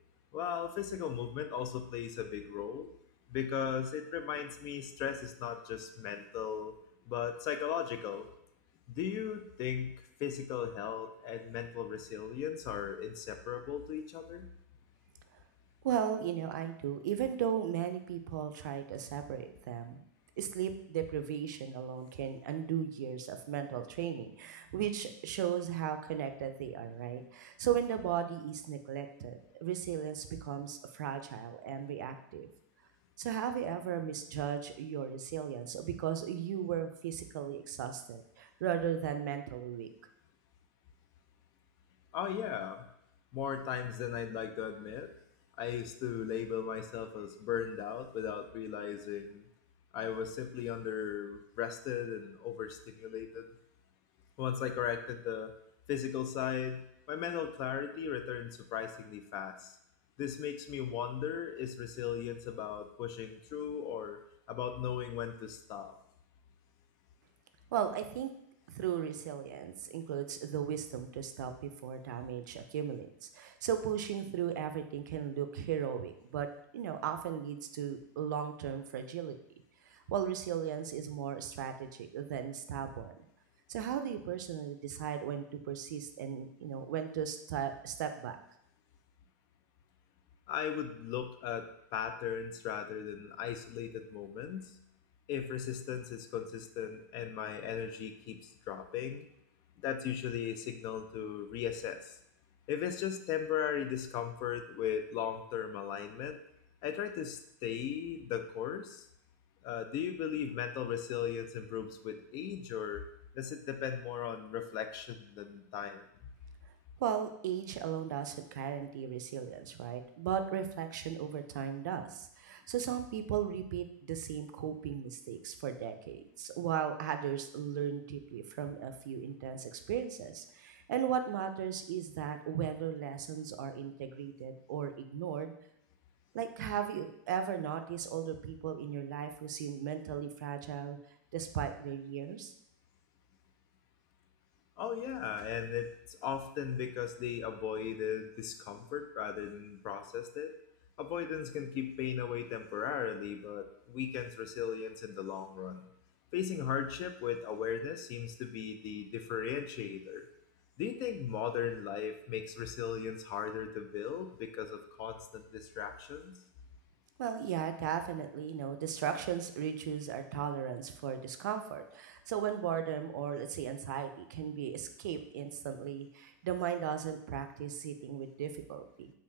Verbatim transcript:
While physical movement also plays a big role because it reminds me stress is not just mental but psychological. Do you think physical health and mental resilience are inseparable to each other? Well, you know, I do. Even though many people try to separate them, sleep deprivation alone can undo years of mental training, which shows how connected they are, right? So when the body is neglected, resilience becomes fragile and reactive. So have you ever misjudged your resilience because you were physically exhausted rather than mentally weak? Oh, yeah. More times than I'd like to admit. I used to label myself as burned out without realizing I was simply under rested and overstimulated. Once I corrected the physical side, my mental clarity returned surprisingly fast. This makes me wonder, is resilience about pushing through or about knowing when to stop? Well, I think through resilience includes the wisdom to stop before damage accumulates. So pushing through everything can look heroic, but you know, often leads to long-term fragility. While resilience is more strategic than stubborn. So how do you personally decide when to persist and you know when to step step back? I would look at patterns rather than isolated moments. If resistance is consistent and my energy keeps dropping, that's usually a signal to reassess. If it's just temporary discomfort with long term alignment, I try to stay the course. Uh, do you believe mental resilience improves with age, or does it depend more on reflection than time? Well, age alone doesn't guarantee resilience, right? But reflection over time does. So some people repeat the same coping mistakes for decades, while others learn deeply from a few intense experiences. And what matters is that whether lessons are integrated or ignored. Like, have you ever noticed older people in your life who seem mentally fragile despite their years? Oh yeah, and it's often because they avoided discomfort rather than processed it. Avoidance can keep pain away temporarily, but weakens resilience in the long run. Facing hardship with awareness seems to be the differentiator. Do you think modern life makes resilience harder to build because of constant distractions? Well, yeah, definitely. You know, distractions reduce our tolerance for discomfort. So when boredom or let's say anxiety can be escaped instantly, the mind doesn't practice sitting with difficulty.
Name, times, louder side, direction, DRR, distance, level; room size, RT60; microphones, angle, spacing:
voice 1, 0.3-2.9 3.3-6.7 7.1-8.3 9.0-9.9 10.2-14.5 42.1-42.8 43.3-45.1 45.6-49.5 49.9-53.4 54.4-55.5 55.9-59.7 60.2-64.2 64.5-66.0 90.5-94.7 95.3-99.3 99.8-102.2 102.7-106.4 106.8-109.1 109.6-113.0 113.3-116.0 144.8-150.5 151.0-155.8 156.3-160.2 160.8-166.4, left 9 dB, 40° left, 8 dB, 0.3 m, -37 dB
voice 2, 15.8-20.0 20.4-32.5 33.2-39.9 67.7-68.3 68.7-76.5 76.7-79.4 79.9-83.1 83.7-88.4 117.0-135.5 136.3-141.0 141.3-142.5 167.2-179.1, right 9 dB, 75° right, 8 dB, 0.4 m, -36 dB
3.5 x 2.5 x 2.6 m, 0.78 s
hypercardioid pair, 110°, 10 cm